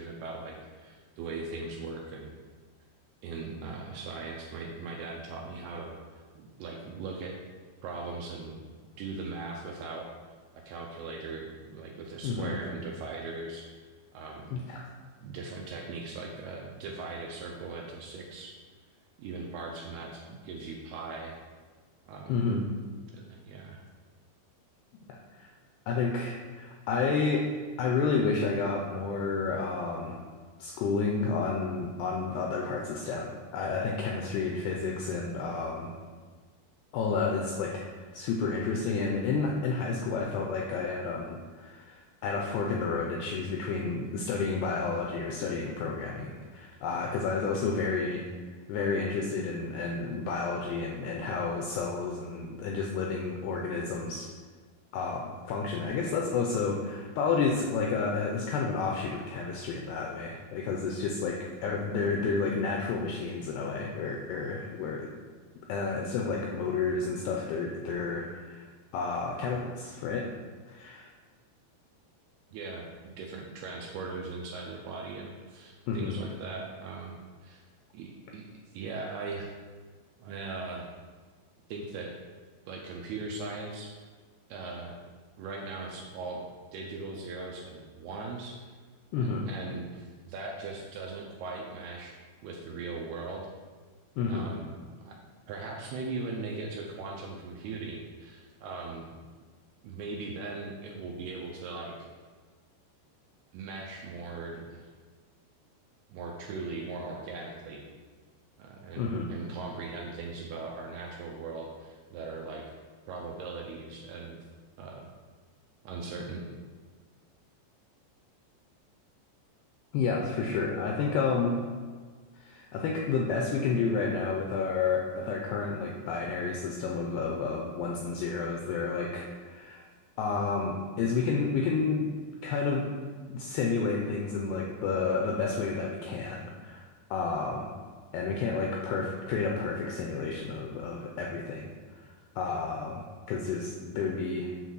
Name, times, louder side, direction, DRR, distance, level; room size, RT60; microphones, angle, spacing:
voice 1, 0.0-2.3 3.2-7.4 7.8-8.6 9.0-10.1 10.5-13.9 14.1-14.6 15.2-18.5 19.2-21.3 22.1-22.4 23.1-23.8 72.5-77.6 77.9-78.4 78.7-79.5 80.2-80.9 81.7-82.1 82.7-83.9 84.5-85.0 85.4-86.4 86.7-88.6 89.2-92.1 92.4-93.5 94.3-95.1 95.5-99.1 99.8-102.0 103.5-104.9 106.1-107.9 108.6-112.6 113.1-114.4 114.8-115.1 115.8-116.5, right 3 dB, 80° right, -1 dB, 2.4 m, -39 dB
voice 2, 12.2-12.5 14.5-14.9 22.3-22.7 25.1-25.5 25.9-27.5 27.8-30.2 30.6-35.9 36.9-48.3 48.7-54.3 54.9-65.1 65.7-70.3 70.7-71.1 75.9-76.1 89.1-89.5 94.2-94.5 109.0-109.3 119.9-121.6 122.4-129.9 130.2-132.1 132.4-132.9 133.3-136.9 137.1-137.7 138.1-142.1 142.4-144.5, left 4 dB, 80° left, 0 dB, 2.4 m, -31 dB
8.2 x 3.9 x 6.2 m, 1.5 s
omnidirectional pair, 5.3 m